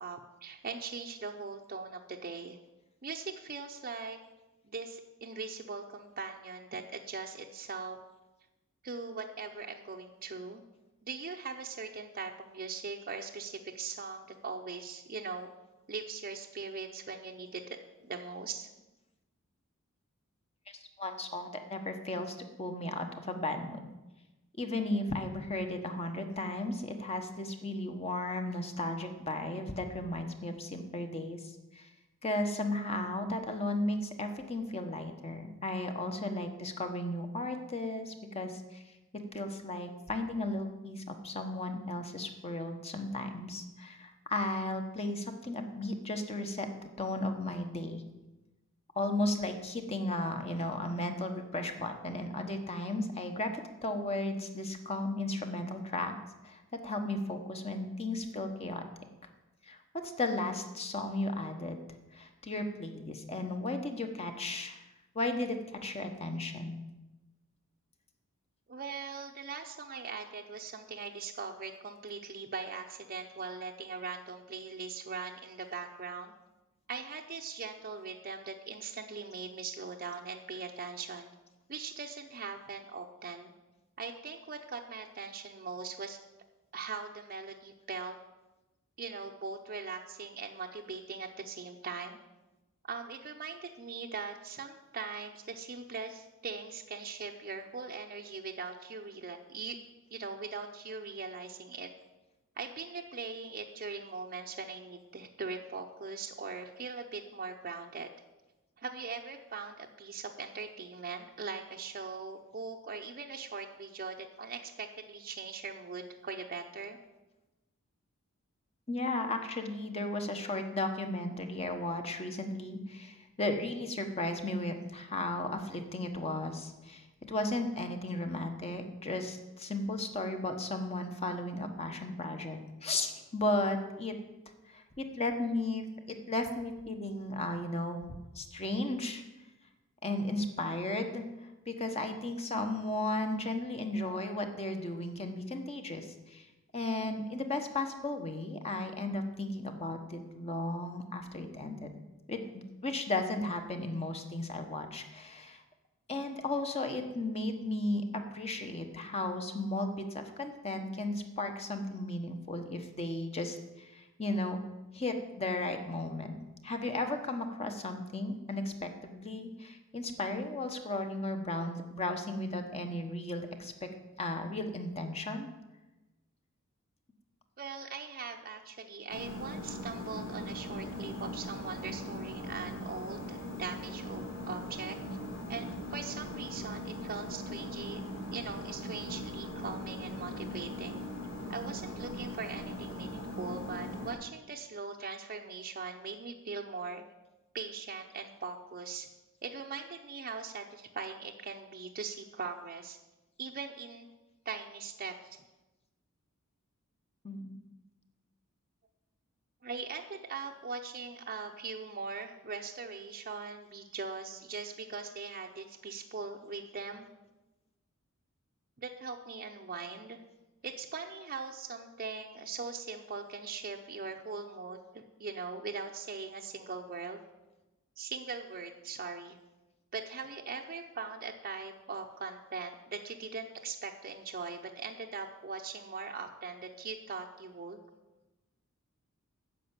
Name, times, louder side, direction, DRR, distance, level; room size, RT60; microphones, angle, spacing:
voice 1, 0.0-2.6 3.0-4.2 4.6-8.0 8.8-10.6 11.0-15.5 15.9-18.7 68.7-76.3 76.9-81.3 81.7-83.5 84.0-86.2 86.7-88.1 89.0-92.2 92.8-99.8 100.1-101.9 102.6-108.1 108.8-117.0 177.6-185.0 185.5-188.0 188.3-191.0 191.5-197.0 197.5-199.1 199.4-203.0 203.4-204.1 204.5-205.4 209.6-217.1 218.8-220.2 220.6-227.2 228.0-229.4 229.9-237.8, right 4 dB, 45° right, 1 dB, 0.7 m, -41 dB
voice 2, 21.0-23.9 24.6-31.9 32.2-38.8 39.1-48.1 49.0-56.1 56.4-58.9 59.6-61.8 62.1-64.8 65.1-66.8 118.9-134.2 134.6-138.0 138.3-139.2 140.0-146.5 146.7-151.9 152.3-155.6 156.1-164.6 164.9-166.4 166.6-173.9 174.2-175.5 207.2-207.5, left 2 dB, 30° left, 6 dB, 1.2 m, -35 dB
sound 1, 179.1-194.1, left 1 dB, 80° left, 4.2 m, -40 dB
10.0 x 6.8 x 8.9 m, 1.1 s
head